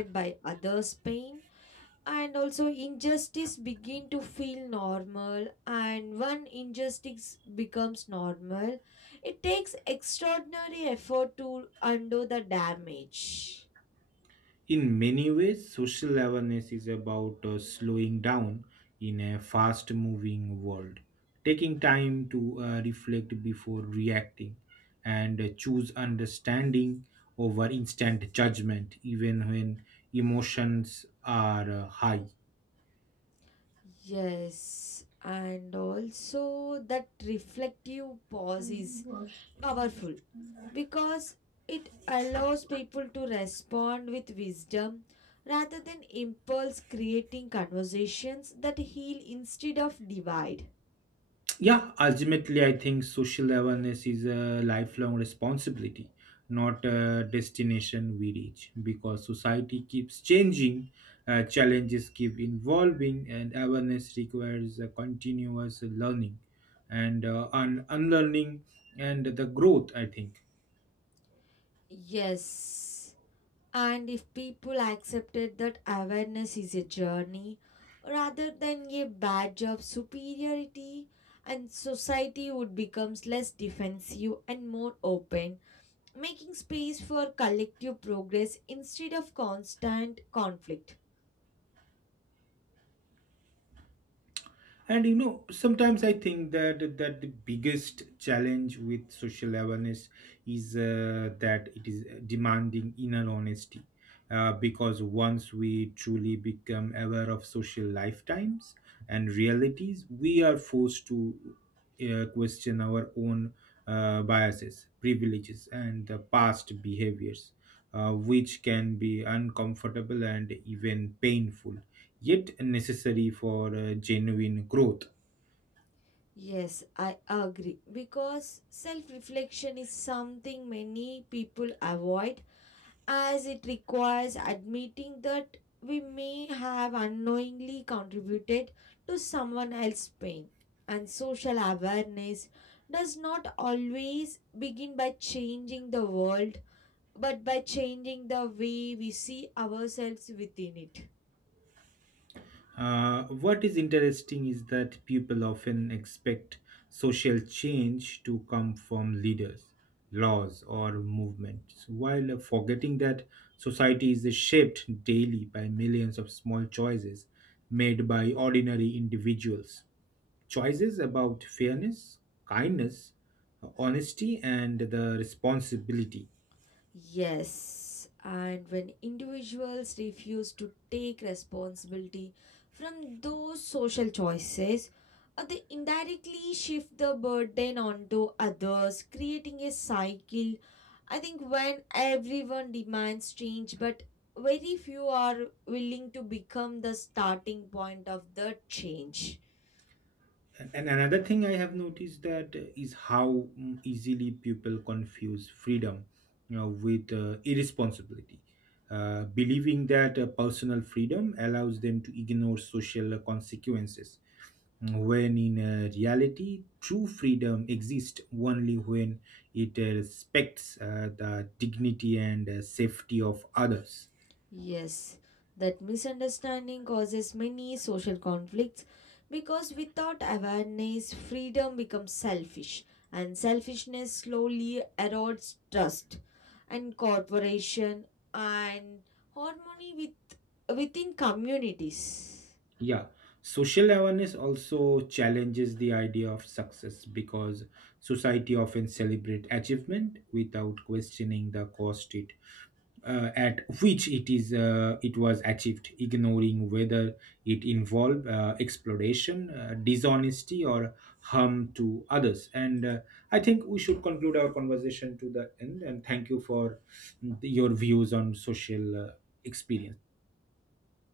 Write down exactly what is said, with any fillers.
by others' pain, and also injustice begin to feel normal, and when injustice becomes normal, it takes extraordinary effort to undo the damage. In many ways, social awareness is about uh, slowing down in a fast moving world, taking time to uh, reflect before reacting, and uh, choose understanding over instant judgment, even when emotions are uh, high. Yes, and also that reflective pause is powerful because it allows people to respond with wisdom rather than impulse, creating conversations that heal instead of divide. Yeah, ultimately, I think social awareness is a lifelong responsibility, not a destination we reach, because society keeps changing, uh, challenges keep evolving, and awareness requires a continuous learning and uh, un- unlearning and the growth, I think. Yes, and if people accepted that awareness is a journey rather than a badge of superiority, and society would become less defensive and more open, making space for collective progress instead of constant conflict. And you know, sometimes I think that that the biggest challenge with social awareness is uh, that it is demanding inner honesty. Uh, because once we truly become aware of social lifetimes and realities, we are forced to uh, question our own uh, biases, privileges, and the past behaviors, uh, which can be uncomfortable and even painful, yet necessary for uh, genuine growth. Yes, I agree. Because self reflection is something many people avoid as it requires admitting that we may have unknowingly contributed to someone else's pain. And social awareness does not always begin by changing the world, but by changing the way we see ourselves within it. Uh, what is interesting is that people often expect social change to come from leaders, laws, or movements, while forgetting that society is shaped daily by millions of small choices made by ordinary individuals. Choices about fairness, kindness, honesty, and the responsibility. Yes, and when individuals refuse to take responsibility from those social choices, uh, they indirectly shift the burden onto others, creating a cycle. I think when everyone demands change, but very few are willing to become the starting point of the change. And and another thing I have noticed that uh, is how mm, easily people confuse freedom, you know, with uh, irresponsibility, uh, believing that uh, personal freedom allows them to ignore social consequences. Mm, When in uh, reality, true freedom exists only when it uh, respects uh, the dignity and uh, safety of others. Yes, that misunderstanding causes many social conflicts because without awareness, freedom becomes selfish, and selfishness slowly erodes trust and cooperation and harmony with within communities. Yeah, social awareness also challenges the idea of success because society often celebrate achievement without questioning the cost it uh, at which it is uh, it was achieved, ignoring whether it involved uh, exploration, uh, dishonesty, or harm to others. And uh, I think we should conclude our conversation to the end. And thank you for mm, your views on social uh, experience.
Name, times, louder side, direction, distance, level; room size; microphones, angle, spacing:
voice 1, 0.0-13.6 34.0-39.0 39.3-40.2 40.7-41.3 41.7-41.8 42.1-45.0 45.5-50.7 71.9-73.1 73.7-77.6 78.0-81.0 81.5-85.8 86.1-90.8 126.4-135.4 135.8-140.5 140.9-144.3 144.5-146.6 147.2-151.1 176.9-184.9 185.4-193.9 194.4-199.4 224.5-225.2 225.6-232.8 233.1-236.0 236.4-238.1 238.3-239.0 239.4-240.1 240.7-242.5, left 3 dB, 40° left, 0.6 m, -34 dB
voice 2, 14.7-18.6 19.0-21.0 21.4-24.6 25.0-27.0 27.4-29.8 30.1-32.3 38.6-39.4 40.4-40.7 42.3-42.5 51.5-56.0 56.5-66.4 66.9-68.6 68.9-70.3 94.9-103.8 104.3-108.7 109.1-111.5 112.0-113.5 113.9-114.7 115.0-117.5 117.9-121.8 122.2-125.0 152.3-152.5 152.7-156.4 157.0-159.6 160.1-161.6 161.9-167.2 167.7-169.8 170.5-172.1 172.5-173.0 173.6-176.3 200.6-206.0 206.5-208.2 208.9-214.1 214.4-214.5 214.8-224.0 242.8-243.1 243.4-252.6 253.0-263.0 263.3-269.1 269.4-269.9, right 3 dB, 45° right, 0.5 m, -30 dB
2.8 x 2.0 x 2.2 m
head